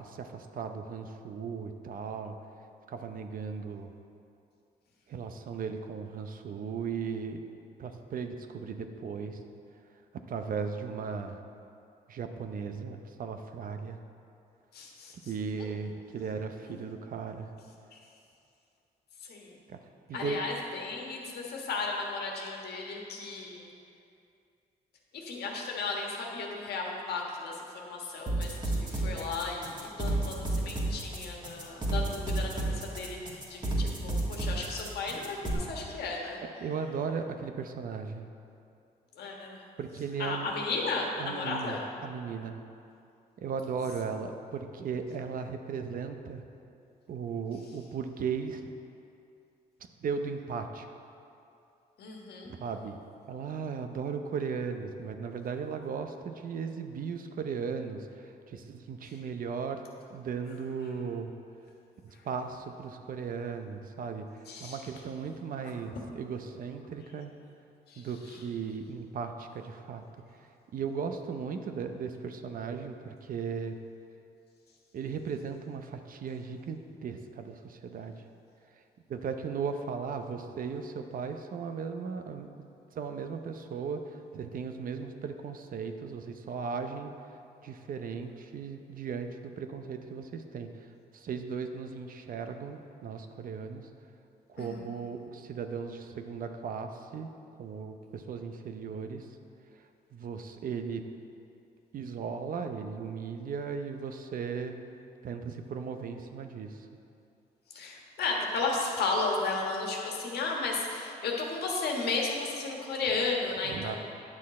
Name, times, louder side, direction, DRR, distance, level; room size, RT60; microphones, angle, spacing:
voice 1, 0.0-2.4 2.9-3.9 5.1-7.4 7.8-9.4 10.3-11.4 12.1-14.0 15.2-17.5 19.7-19.8 20.1-20.4 36.6-38.3 39.8-40.5 41.2-41.8 42.0-42.6 43.4-46.4 47.1-48.7 50.0-50.9 52.5-53.0 53.3-59.8 60.1-61.3 62.0-64.3 64.6-67.3 68.0-70.0 70.7-73.8 74.9-78.2 79.1-82.5 82.9-87.1 87.6-90.7 91.1-93.9 94.5-97.3 97.6-99.3 100.1-101.1 101.9-104.8 105.2-106.9 113.6-114.0, right 6 dB, 60° right, 7 dB, 0.7 m, -37 dB
voice 2, 14.7-15.2 15.6-15.7 16.6-16.9 17.9-18.0 19.2-19.6 20.1-23.7 25.1-36.4 39.1-39.6 40.2-41.8 52.0-52.5 59.0-59.2 60.8-60.9 62.1-62.3 64.5-64.8 67.9-68.4 94.6-94.8 107.7-114.0, left 3 dB, 80° left, -1 dB, 1.4 m, -34 dB
sound 1, 28.3-35.5, right 2 dB, 30° right, 1.8 m, -31 dB
9.9 x 6.3 x 4.3 m, 2.6 s
cardioid pair, 90°, 17 cm